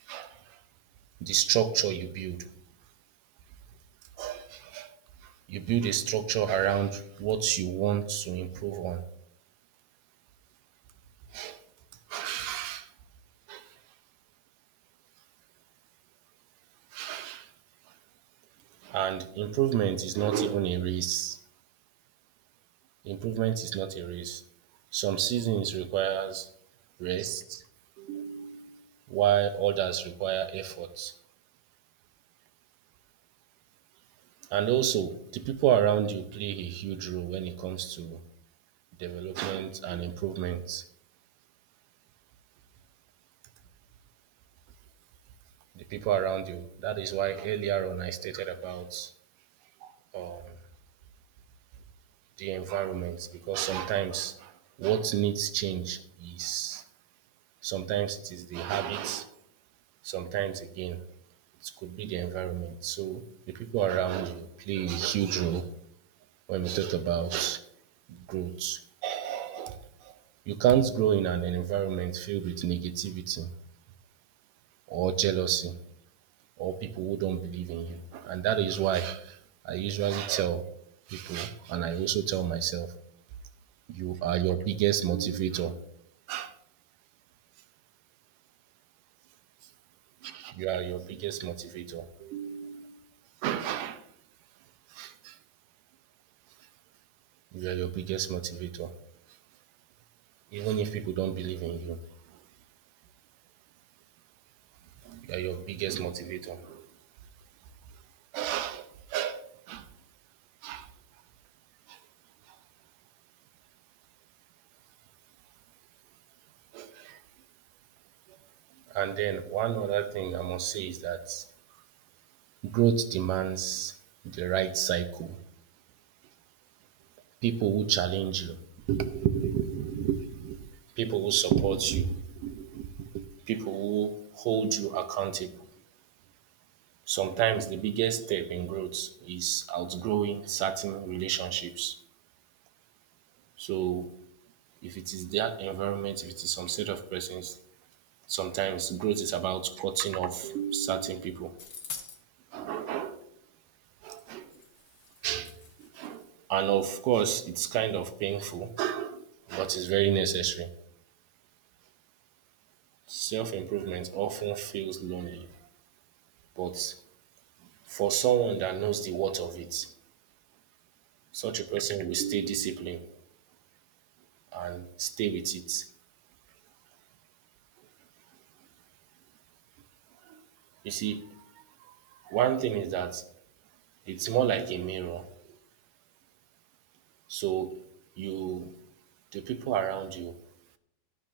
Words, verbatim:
the structure you build. You build a structure around what you want to improve on. And improvement is not even a race. Improvement is not a race. Some seasons requires rest, while others require effort. And also, the people around you play a huge role when it comes to development and improvement. The people around you. That is why earlier on I stated about um, the environment, because sometimes what needs change is sometimes it is the habits, sometimes again it could be the environment. So the people around you play a huge role when we talk about growth. You can't grow in an environment filled with negativity or jealousy or people who don't believe in you. And that is why I usually tell people, and I also tell myself, you are your biggest motivator. You are your biggest motivator. You are your biggest motivator. Even if people don't believe in you, you are your biggest motivator. And then one other thing I must say is that growth demands the right cycle. People who challenge you, people who support you, people who hold you accountable. Sometimes the biggest step in growth is outgrowing certain relationships. So if it is that environment, if it is some set of persons, sometimes growth is about cutting off certain people. And of course, it's kind of painful, but it's very necessary. Self improvement often feels lonely, but for someone that knows the worth of it, such a person will stay disciplined and stay with it. You see, one thing is that it's more like a mirror. So you, the people around you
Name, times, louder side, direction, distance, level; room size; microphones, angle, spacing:
voice 1, 0.1-0.6 1.2-2.5 4.2-4.9 5.2-9.0 11.3-11.6 12.1-12.9 13.5-13.8 16.9-17.5 18.8-21.4 23.0-24.4 24.9-26.5 27.0-27.6 28.0-31.1 34.5-38.2 39.0-40.8 45.8-49.1 49.8-50.6 52.4-54.5 54.8-56.8 57.6-59.3 60.0-61.0 61.6-65.7 66.5-67.6 68.1-70.1 70.5-73.5 74.9-75.8 76.6-79.4 79.7-80.6 81.1-82.9 83.9-85.8 86.3-86.5 90.2-93.0 93.4-94.0 94.9-95.4 97.5-98.9 100.5-102.0 102.3-102.4 105.0-106.9 108.3-109.9 110.6-110.9 111.9-112.0 112.5-112.6 116.7-117.2 118.3-118.4 118.9-121.5 122.6-123.9 124.2-125.4 127.4-128.6 128.9-130.7 131.0-135.7 137.1-142.0 143.6-144.1 144.8-147.6 148.3-151.6 152.5-153.2 154.0-154.6 155.2-160.7 163.1-165.5 166.6-167.0 167.9-169.9 171.3-173.1 174.5-175.9 180.2-180.4 180.8-181.5 181.8-182.0 182.2-183.2 184.1-185.6 187.3-187.8 188.2-188.8 189.3-190.3, right 10 dB, 85° right, 2.3 m, -30 dB
sound 1, 151.6-152.2 154.2-154.3 154.5-156.2, left 5 dB, 85° left, 0.9 m, -45 dB
12.0 x 11.5 x 2.6 m
omnidirectional pair, 3.8 m